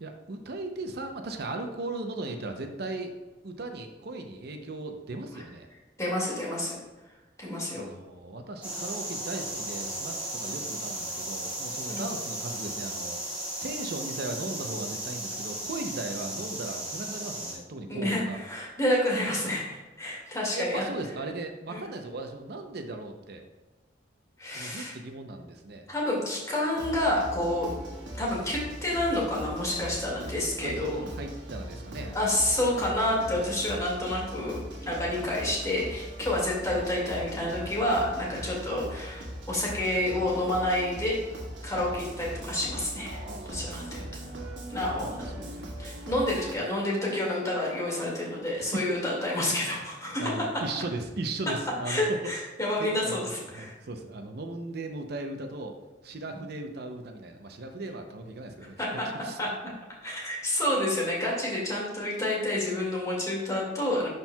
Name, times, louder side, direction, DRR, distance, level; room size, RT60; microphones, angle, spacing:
voice 1, 0.0-3.2 3.4-5.7 7.7-18.4 20.5-23.4 24.5-25.8 30.6-32.2 38.3-38.5 43.2-44.5 45.2-45.7 48.6-49.1 50.2-52.2 52.8-53.2 53.5-55.8 56.0-59.4, right 2 dB, 60° right, 5 dB, 0.6 m, -37 dB
voice 2, 6.0-6.8 7.4-7.9 11.9-12.0 17.9-20.9 21.7-21.8 24.4-24.9 25.9-27.8 28.1-31.0 32.1-41.1 41.6-43.2 43.5-44.0 44.7-45.5 45.8-50.3 51.9-53.7 58.8-59.1 59.4-59.5 60.0-64.1, left 1 dB, 20° left, -4 dB, 2.1 m, -29 dB
sound 1, 8.6-17.5, right 1 dB, 10° right, 2.0 m, -35 dB
sound 2, 26.7-46.6, equal, 80° right, 1.7 m, -40 dB
11.5 x 4.4 x 2.3 m, 1.2 s
head